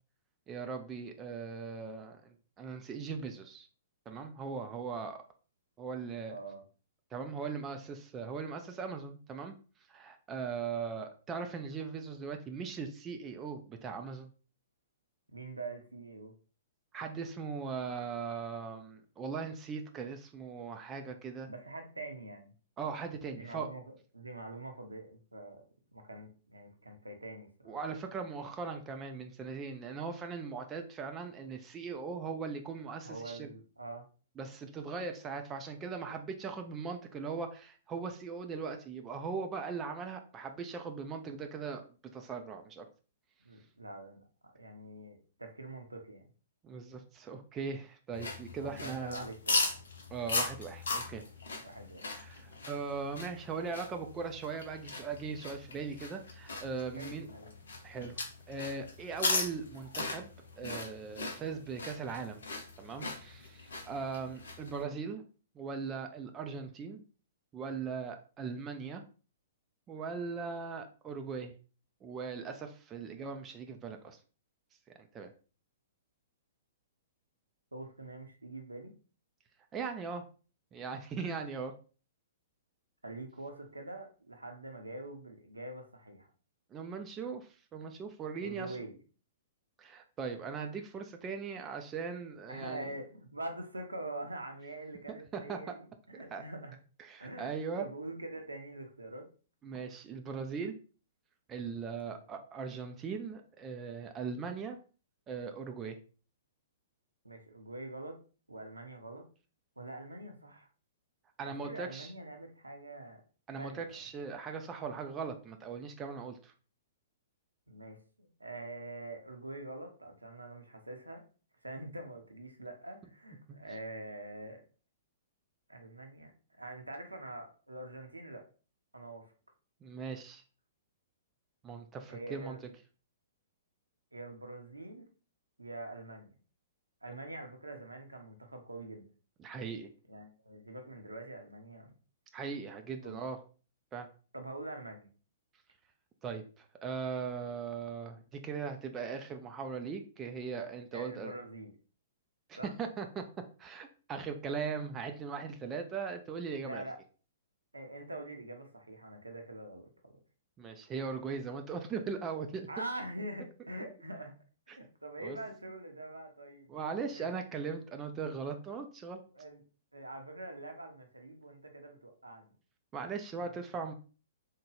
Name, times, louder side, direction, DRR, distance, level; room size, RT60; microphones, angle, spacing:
voice 1, 0.5-3.7 4.1-5.2 5.8-6.4 7.1-9.6 9.9-14.3 16.9-21.5 22.8-23.7 27.7-33.5 34.4-41.8 42.1-42.9 46.6-49.3 50.1-51.2 52.1-57.3 57.8-60.3 60.6-62.4 62.8-65.2 65.6-67.0 67.5-69.0 69.9-71.5 72.0-74.2 75.0-75.3 79.7-80.2 80.7-81.7 86.7-88.8 89.8-92.9 95.1-95.8 96.3-96.4 97.0-97.9 99.6-100.8 101.5-104.8 105.3-106.0 111.4-112.1 113.5-116.5 129.8-130.4 131.6-132.6 139.4-139.9 142.3-143.4 143.9-144.1 146.2-151.3 152.5-153.3 153.6-156.8 160.6-162.7 164.7-164.8 165.2-165.4 166.7-169.2 172.9-173.9, right 5 dB, 20° right, 5 dB, 0.3 m, -39 dB
voice 2, 6.3-6.6 15.3-16.3 21.4-22.5 23.3-25.6 25.9-27.8 33.0-34.1 43.4-46.2 48.6-49.8 51.6-52.1 57.0-57.5 77.7-78.9 83.0-86.3 88.4-89.0 92.5-96.8 97.2-97.5 97.8-99.3 102.1-102.2 107.2-108.2 108.5-109.3 109.8-110.7 111.4-113.2 113.6-113.9 117.7-121.2 121.6-124.6 125.7-126.3 126.6-128.5 128.9-129.3 132.1-132.6 134.1-135.1 135.6-136.3 137.0-139.1 140.1-141.9 143.0-143.2 144.3-145.1 150.9-151.7 152.6-152.7 156.6-157.0 157.7-160.2 162.7-164.3 164.8-166.8 167.1-167.3 169.3-169.6 169.9-172.5 173.4-173.6, right 2 dB, 80° right, 4 dB, 0.7 m, -44 dB
sound 1, 48.1-64.8, left 3 dB, 60° left, 0.6 m, -38 dB
3.6 x 2.1 x 3.2 m, 0.36 s
figure-of-eight pair, 115°, 0 cm